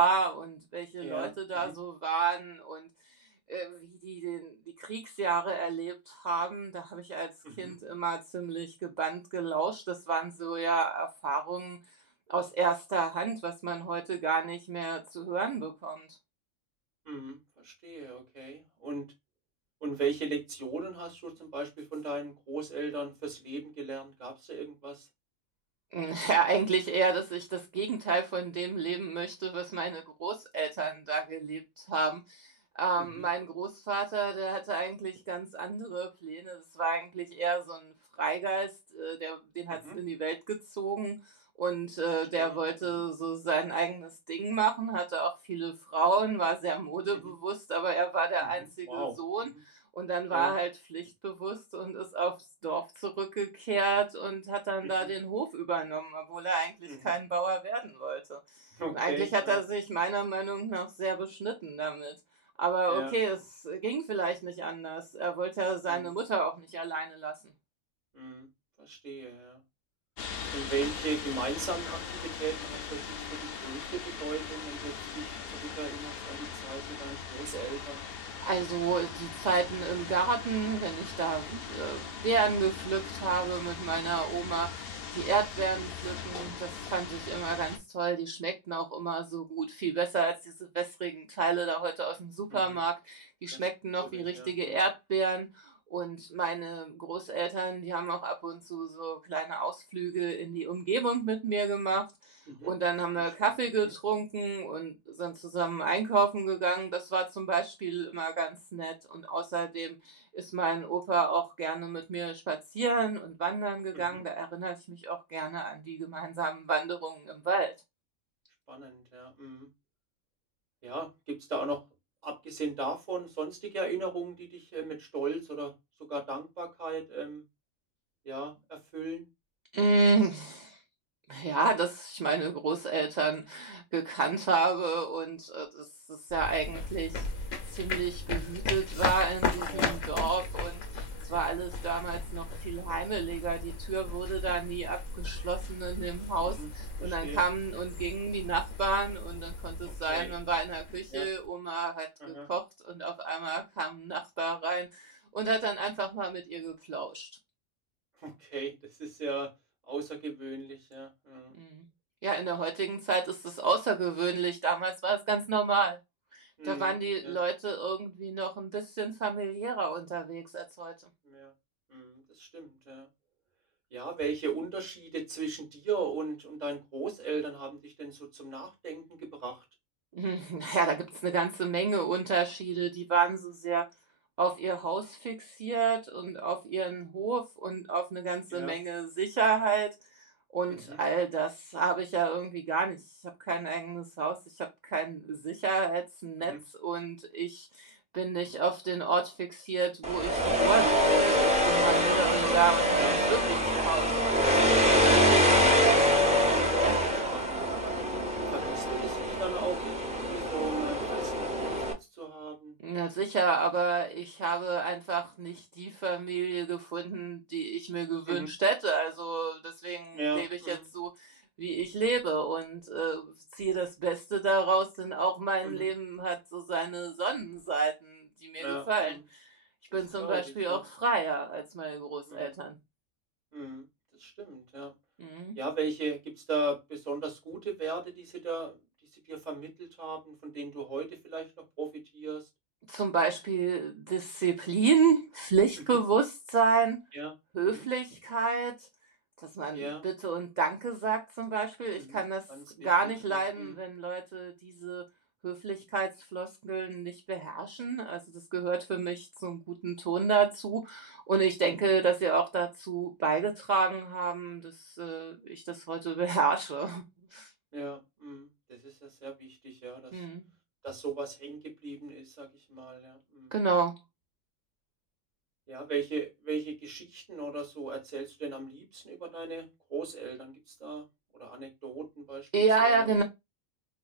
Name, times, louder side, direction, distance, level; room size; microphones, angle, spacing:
voice 1, 0.0-2.9 3.5-7.3 7.6-11.8 12.3-16.2 25.9-37.9 38.2-41.2 41.6-52.3 52.6-58.7 58.9-62.1 62.6-63.4 63.6-67.3 78.4-117.7 129.7-130.8 131.3-137.3 137.7-157.3 161.6-161.8 162.2-166.0 166.3-170.9 180.1-183.9 184.4-189.9 190.5-193.0 193.5-196.5 196.8-203.4 203.7-204.2 212.8-229.5 229.9-232.8 235.2-235.6 242.9-247.0 247.5-248.7 249.5-252.4 252.8-255.0 255.4-258.2 258.5-267.0 267.3-267.5 270.1-270.4 273.5-273.9 282.5-283.2, right 5 dB, 85° right, 0.3 m, -31 dB
voice 2, 1.0-1.7 7.4-7.8 17.1-19.1 19.8-25.1 33.0-33.2 39.7-40.0 42.3-42.6 47.2-47.3 48.6-49.2 49.5-49.6 50.3-50.5 54.8-55.1 56.9-57.1 58.8-59.6 62.9-63.1 65.9-66.1 68.1-68.5 68.8-69.6 70.5-73.3 73.6-78.0 81.4-81.6 85.8-85.9 92.5-92.8 93.5-93.7 94.0-94.8 102.5-102.7 103.1-103.5 103.8-103.9 113.9-114.2 118.7-119.7 120.8-121.8 122.2-125.7 126.1-127.4 128.2-129.3 139.7-140.3 146.5-146.7 147.0-147.4 149.8-150.3 151.1-151.3 152.2-152.5 158.2-159.5 159.9-161.5 166.6-166.9 167.2-167.4 171.2-171.5 171.9-173.1 173.9-179.6 188.5-188.8 190.7-191.0 196.4-196.6 200.9-201.0 202.1-202.6 203.0-203.1 205.0-206.3 206.7-208.0 208.5-211.8 212.1-212.8 218.3-218.5 220.1-220.9 225.6-225.9 228.6-229.2 230.2-230.8 232.3-232.5 233.5-233.9 234.2-234.9 235.6-238.8 239.1-241.5 241.8-242.5 245.9-246.0 247.1-247.3 247.7-247.9 249.7-250.1 251.9-252.2 252.5-253.7 261.6-261.9 267.7-270.2 270.8-273.5 275.7-281.0 281.4-282.5 282.8-283.1, right 4 dB, 40° right, 0.8 m, -38 dB
sound 1, 70.2-87.8, left 7 dB, 60° left, 0.7 m, -40 dB
sound 2, 136.3-151.5, left 3 dB, 80° left, 1.1 m, -36 dB
sound 3, 200.0-211.9, equal, 10° right, 0.4 m, -25 dB
4.0 x 2.5 x 2.3 m
omnidirectional pair, 1.3 m